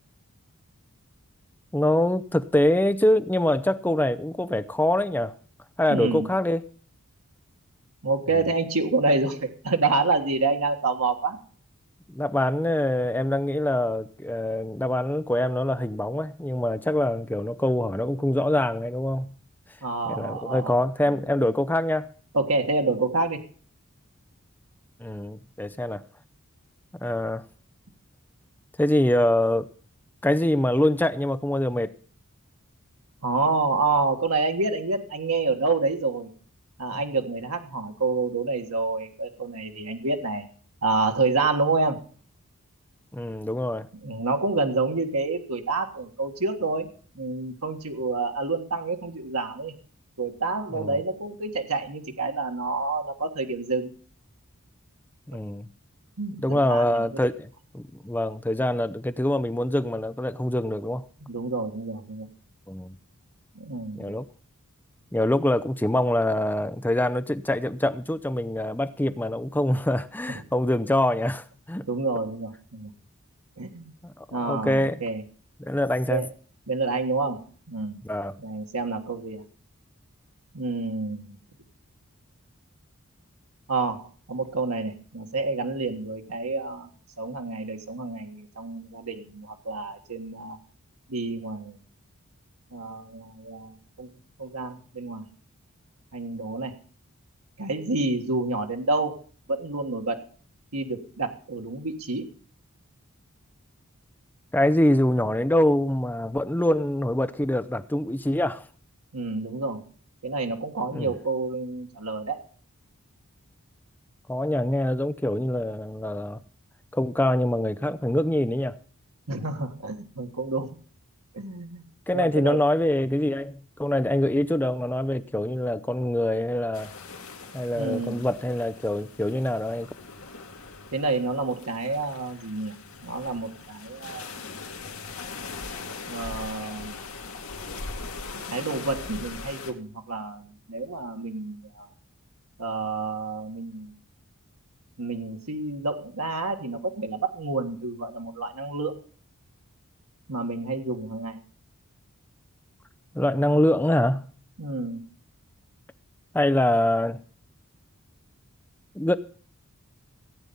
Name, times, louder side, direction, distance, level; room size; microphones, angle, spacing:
voice 1, 1.7-5.3 5.8-6.6 8.3-8.4 12.1-19.3 20.1-22.1 25.0-26.0 27.0-27.4 28.8-29.7 30.2-31.9 43.1-43.9 50.7-51.0 55.3-55.7 56.4-57.5 57.7-61.0 62.7-62.9 63.9-64.3 65.1-71.8 74.0-75.0 75.6-76.3 78.0-78.4 104.5-108.6 110.9-111.1 114.3-116.4 116.9-118.8 122.1-126.9 127.5-129.9 153.1-154.2 156.3-157.2 159.0-159.1, left 1 dB, 10° left, 0.6 m, -24 dB
voice 2, 5.9-6.3 8.0-11.4 19.8-20.7 22.3-23.4 33.2-36.3 36.8-40.5 40.8-42.0 44.0-46.9 47.2-49.7 50.2-53.9 56.2-57.1 61.3-62.3 63.6-64.1 71.9-72.9 73.6-73.9 74.3-75.2 76.1-76.3 76.7-77.4 77.7-78.0 78.4-79.4 80.5-81.4 83.7-86.9 87.2-90.6 91.1-91.8 92.7-94.1 94.4-95.2 96.1-96.7 97.6-99.2 99.5-100.2 100.7-102.3 109.1-109.8 110.2-112.4 119.3-120.7 121.3-121.8 122.1-122.6 127.7-128.2 130.9-132.7 133.0-134.5 136.1-137.0 138.5-141.9 142.6-143.9 145.0-149.0 150.3-151.4 154.6-155.1, right 3 dB, 90° right, 1.7 m, -28 dB
Waves at the Wave Organ, 126.7-139.7, left 4 dB, 75° left, 2.3 m, -40 dB
17.0 x 9.0 x 5.5 m
head